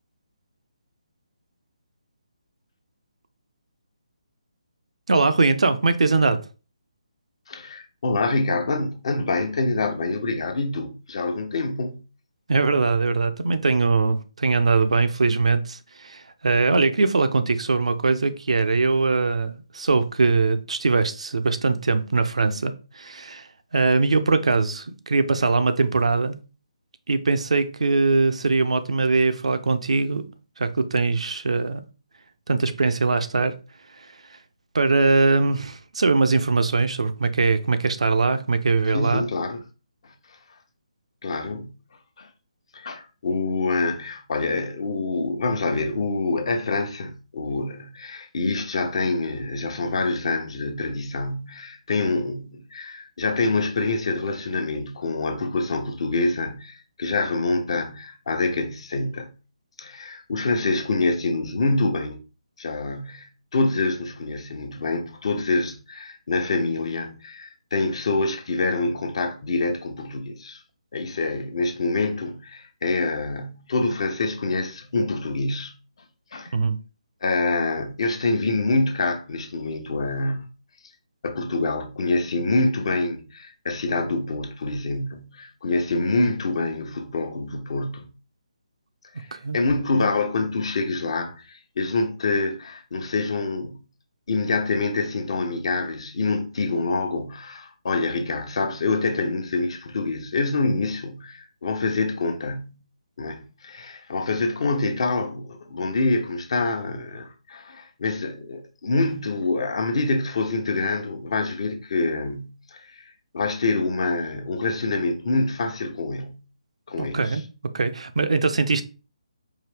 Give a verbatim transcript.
Olá, Rui, então, como é que tens andado? Olá, Ricardo. Ando, ando bem, tenho andado bem, obrigado. E tu? Já há algum tempo? É verdade, é verdade. Também tenho, tenho andado bem, felizmente. Eh, olha, eu queria falar contigo sobre uma coisa que era, eu eh, soube que tu estiveste bastante tempo na França. Eh, e eu, por acaso, queria passar lá uma temporada e pensei que seria uma ótima ideia falar contigo, já que tu tens eh, tanta experiência em lá estar, para hum, saber umas informações sobre como é que é, como é que é estar lá, como é que é viver Sim, sim, lá. claro, claro. O, eh, olha, o, vamos lá ver, o, a França, o, eh, e isto já tem, eh, já são vários anos de tradição, tem um, já tem uma experiência de relacionamento com a população portuguesa que já remonta à década de sessenta. Os franceses conhecem-nos muito bem, já todos eles nos conhecem muito bem, porque todos eles na família têm pessoas que tiveram em contacto direto com portugueses. É Isso é, neste momento, é, uh, todo o francês conhece um português. Uhum. Uh, eles têm vindo muito cá, neste momento, a, a Portugal. Conhecem muito bem a cidade do Porto, por exemplo. Conhecem muito bem o Futebol Clube do Porto. Ok. É muito provável que quando tu chegues lá, eles não, te, não sejam imediatamente assim tão amigáveis e não te digam logo: olha, Ricardo, sabes, eu até tenho muitos amigos portugueses. Eles no início vão fazer de conta, não é? Vão fazer de conta e tal. Bom dia, como está? Mas muito, à medida que te fores integrando, vais ver que vais ter uma, um relacionamento muito fácil com ele, com Ok, eles. ok. Mas então sentiste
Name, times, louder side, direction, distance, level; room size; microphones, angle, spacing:
voice 1, 5.1-6.4 12.5-23.5 23.7-26.4 27.1-30.2 30.6-31.8 32.5-33.5 33.9-34.4 34.7-39.2 76.5-76.8 89.3-89.6 117.0-117.4 117.7-118.8, right 3 dB, 70° right, 0.5 m, -21 dB
voice 2, 7.5-12.0 38.9-39.6 41.2-41.8 42.2-42.3 42.7-59.3 59.8-62.2 62.6-70.6 70.9-75.7 76.3-76.6 77.2-80.5 81.2-88.1 89.2-93.8 94.3-102.8 103.2-116.4 116.9-117.3, left 3 dB, 55° left, 0.9 m, -26 dB
4.7 x 2.7 x 3.4 m
figure-of-eight pair, 145°, 4 cm